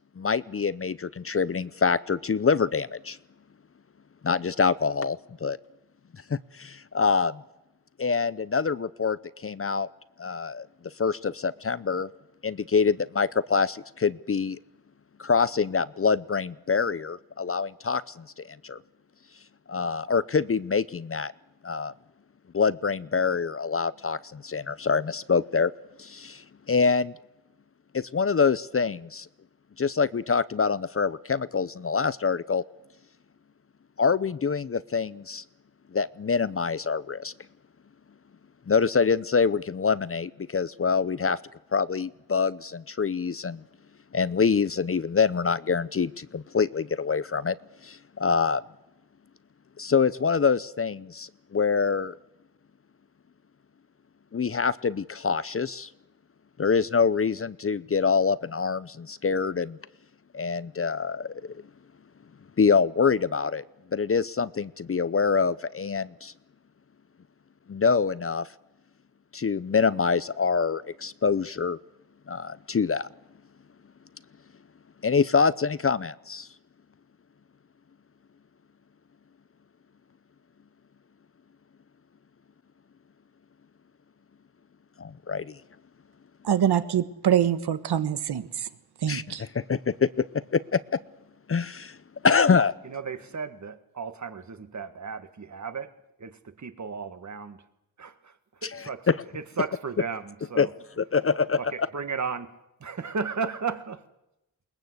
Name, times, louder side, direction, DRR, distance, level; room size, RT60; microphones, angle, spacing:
voice 1, 0.2-3.2 4.2-5.6 6.3-7.4 8.0-9.9 10.2-10.7 11.0-12.1 12.4-14.6 15.2-18.8 19.7-21.3 21.6-21.9 22.5-25.7 26.0-27.1 27.9-29.3 29.8-32.6 34.0-35.4 35.9-37.3 38.7-41.4 41.7-43.6 44.1-47.6 47.8-48.6 49.8-52.2 54.3-55.9 56.6-59.8 60.3-61.5 62.6-63.6 63.9-66.3 67.7-68.5 69.3-71.8 72.3-73.1 75.0-76.5 85.0-85.6 89.1-90.3 90.5-90.8 91.5-92.0 92.2-92.7 98.6-99.2 100.6-100.7 101.0-101.6, left 5 dB, 35° left, 17 dB, 0.7 m, -25 dB
voice 2, 86.4-88.7 89.0-89.4, right 9 dB, 75° right, 12 dB, 1.5 m, -24 dB
voice 3, 92.8-95.9 96.2-97.6 98.0-98.3 98.6-99.1 99.6-100.7 101.7-102.5 102.8-104.0, right 5 dB, 45° right, 10 dB, 1.8 m, -34 dB
21.5 x 19.5 x 8.1 m, 0.91 s
cardioid pair, 65°, 39 cm